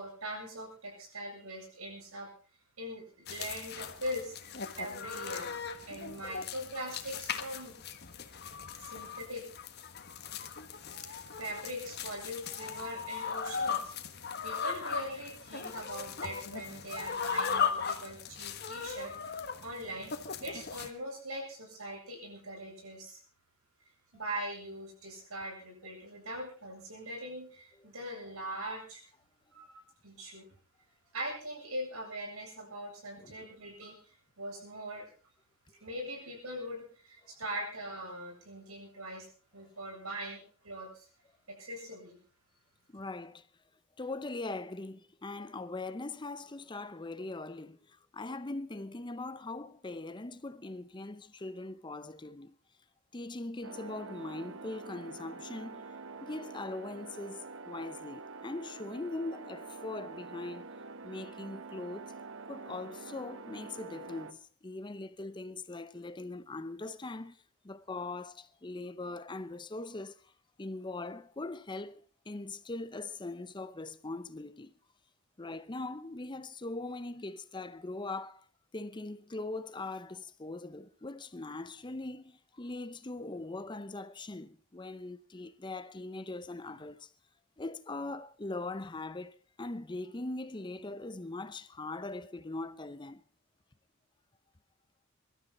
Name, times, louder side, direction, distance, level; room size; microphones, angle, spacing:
voice 1, 0.0-2.3 2.8-4.4 4.8-5.5 5.9-7.7 8.7-9.4 11.1-13.9 14.4-19.3 19.6-20.1 20.4-23.2 24.1-29.0 29.5-30.5 31.1-35.1 35.8-39.3 39.5-41.1 41.5-42.2, right 1 dB, 90° right, 7.9 m, -41 dB
sound 1, 3.3-20.9, left 6 dB, 50° left, 1.4 m, -38 dB
voice 2, 33.2-33.5 37.2-37.3 39.6-39.7 42.9-43.5 44.0-52.6 53.1-60.7 61.0-67.4 67.6-70.3 70.6-74.7 75.4-78.5 78.7-87.1 87.6-93.2, left 2 dB, 20° left, 0.6 m, -41 dB
sound 2, 53.6-64.3, right 3 dB, 60° right, 1.0 m, -46 dB
23.5 x 13.0 x 4.1 m
head